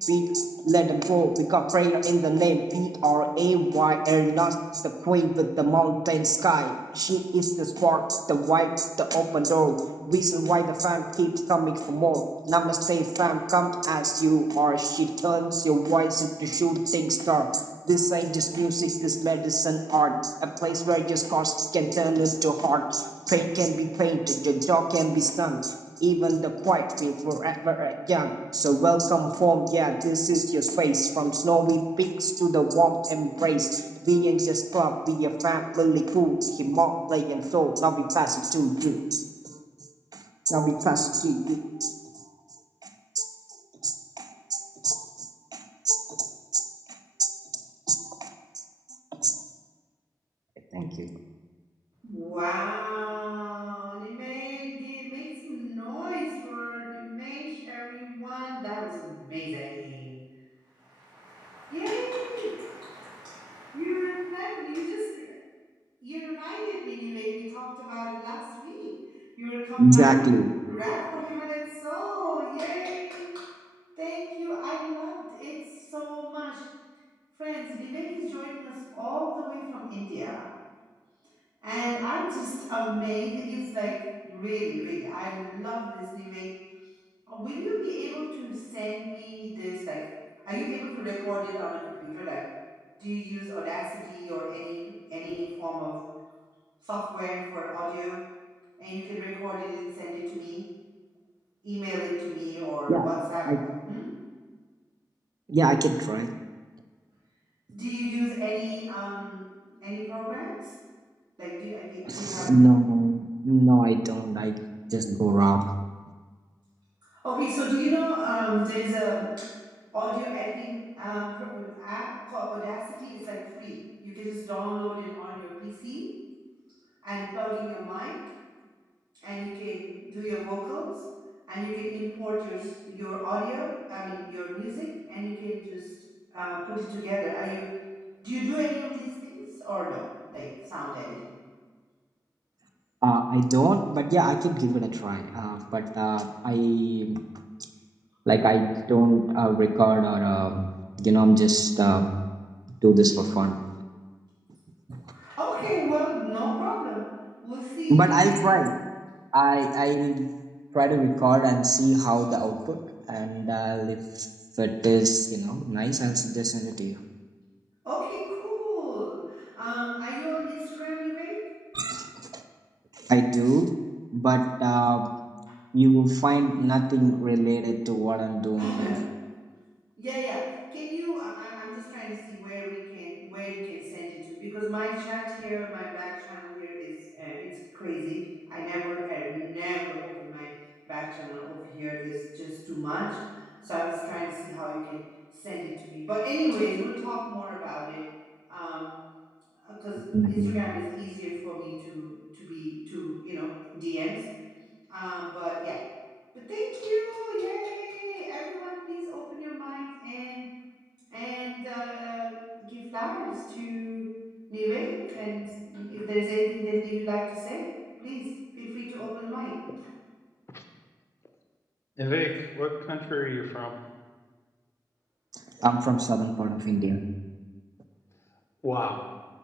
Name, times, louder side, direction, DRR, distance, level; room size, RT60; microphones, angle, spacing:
voice 1, 0.0-9.7 10.1-39.2 40.1-42.1 43.2-43.3 43.8-45.3 45.5-46.6 47.2-47.3 47.9-48.3 49.2-49.3 50.7-51.1 69.8-70.5 102.9-103.1 103.5-103.6 105.5-106.3 112.1-114.6 114.9-115.7 143.0-147.2 148.3-150.7 151.0-152.1 152.8-153.6 154.9-155.0 157.9-158.7 159.3-160.3 160.7-162.8 163.1-164.3 164.6-167.0 171.7-172.4 173.0-173.7 174.1-175.1 175.7-178.9 200.1-200.5 225.6-227.0, right 3 dB, 60° right, 8 dB, 0.4 m, -24 dB
voice 2, 52.0-60.2 60.8-65.4 66.0-68.9 69.4-73.4 74.0-76.6 77.4-80.5 81.6-83.9 84.2-86.5 87.3-90.0 90.4-92.4 93.0-95.9 96.8-98.2 98.8-100.6 101.6-104.1 107.7-110.7 111.4-112.5 117.1-119.5 119.9-126.0 127.0-128.2 129.2-131.0 131.5-135.9 136.3-137.7 138.2-140.0 140.3-141.2 155.1-157.0 157.4-158.4 167.8-171.4 178.6-179.0 180.0-180.4 180.7-188.2 188.5-190.5 190.9-195.0 195.3-198.0 198.5-199.0 199.6-204.2 204.9-205.8 206.3-210.5 211.1-214.1 214.5-217.7 218.0-218.3 218.6-219.8, right 1 dB, 90° right, -11 dB, 1.4 m, -33 dB
voice 3, 222.0-223.8 228.6-229.0, left 2 dB, 35° left, 5 dB, 0.6 m, -30 dB
4.4 x 4.1 x 5.5 m, 1.4 s
wide cardioid pair, 50°, 7 cm